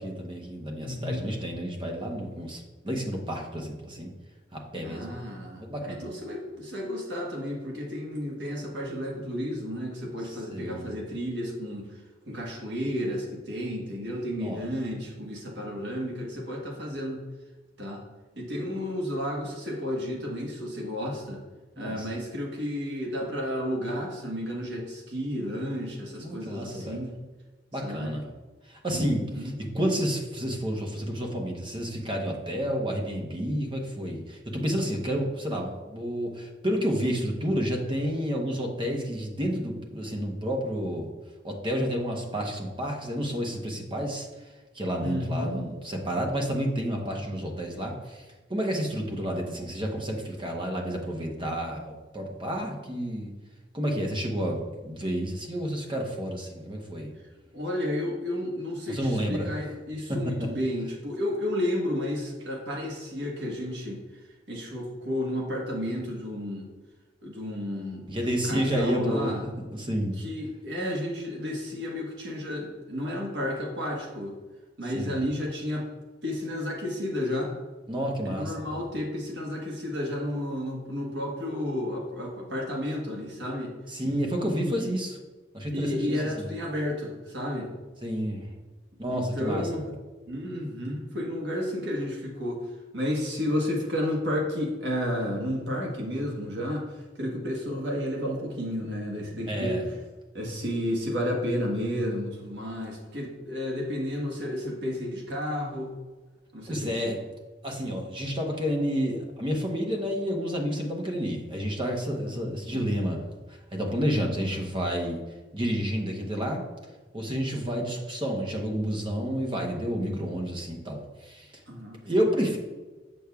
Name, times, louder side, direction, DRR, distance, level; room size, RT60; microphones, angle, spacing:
voice 1, 0.0-4.1 4.5-5.1 5.6-6.1 10.3-11.0 14.4-14.6 21.8-22.1 26.2-27.0 27.7-28.3 28.6-41.1 41.4-53.3 53.7-57.1 58.9-59.5 60.1-60.3 68.1-69.3 69.7-70.2 74.9-75.2 77.9-78.8 83.9-85.2 85.5-86.5 88.0-88.5 89.0-89.9 99.5-99.9 106.7-107.3 107.6-115.2 115.5-116.6 117.1-121.5 122.1-122.6, equal, 25° right, 1 dB, 0.9 m, -30 dB
voice 2, 0.8-1.2 4.7-11.9 12.3-17.2 17.8-18.0 18.4-21.4 21.8-27.1 27.8-28.1 28.9-29.6 45.0-45.6 52.7-52.8 57.5-64.0 64.5-66.6 67.2-69.4 70.2-74.3 74.8-75.9 76.2-77.5 78.2-83.7 85.7-87.7 89.1-89.8 90.3-92.6 92.9-99.8 100.3-105.9 106.5-107.2 112.1-112.4 121.7-122.0, left 1 dB, 70° right, -1 dB, 1.3 m, -32 dB
7.1 x 6.6 x 2.3 m, 1.2 s
head